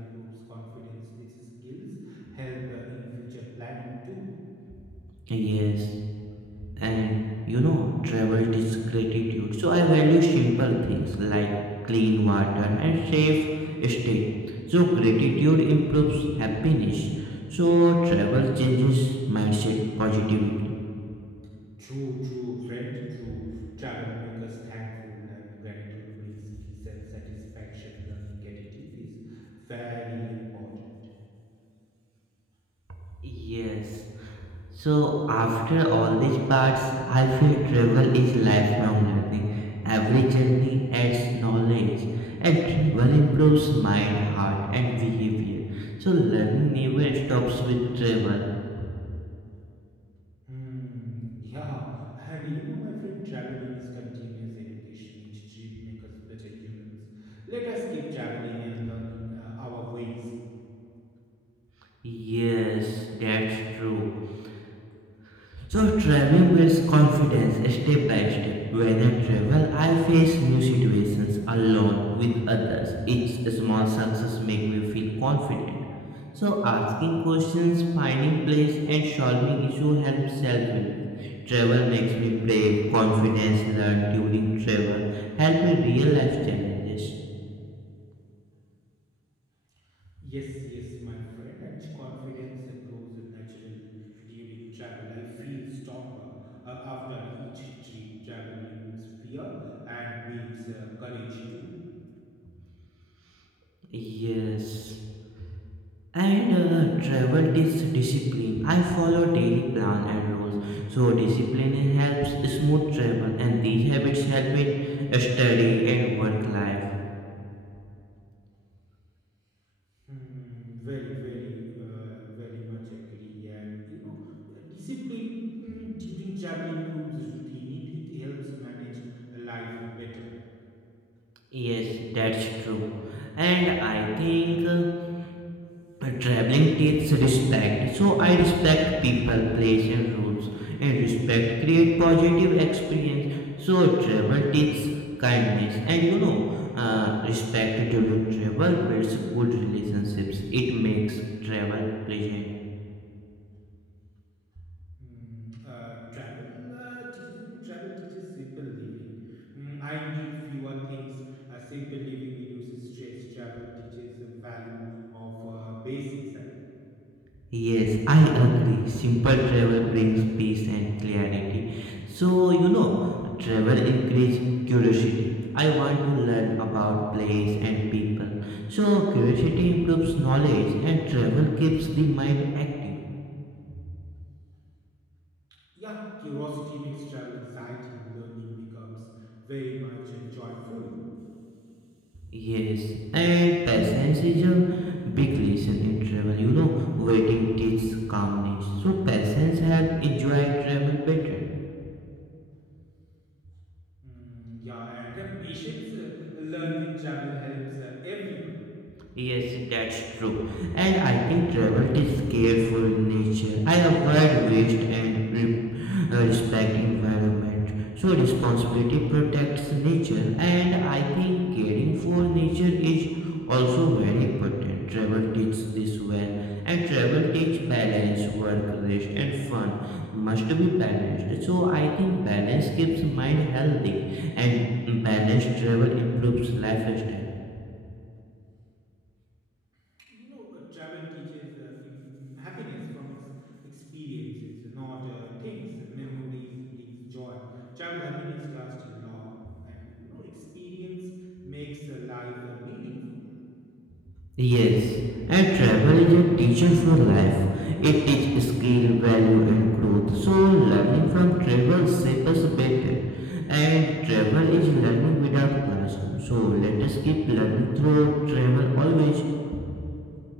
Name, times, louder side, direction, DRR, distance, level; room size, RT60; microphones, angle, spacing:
voice 1, 0.0-4.3 21.8-30.8 50.5-60.3 90.2-101.7 120.1-130.3 155.0-166.5 185.8-191.0 204.0-208.6 240.1-251.1 251.4-253.2, equal, 20° right, -6 dB, 3.9 m, -38 dB
voice 2, 5.3-5.9 6.8-7.2 7.5-11.5 11.9-14.2 14.7-20.5 33.2-33.8 34.2-34.4 34.8-48.4 62.0-64.1 64.4-64.5 65.6-75.8 76.4-87.1 103.9-105.0 106.1-116.8 131.5-134.9 136.0-144.9 145.2-152.5 167.5-174.4 174.7-183.0 192.3-201.4 209.2-237.2 254.4-269.2, right 1 dB, 85° right, 2 dB, 1.3 m, -23 dB
16.0 x 12.0 x 4.7 m, 2.6 s
head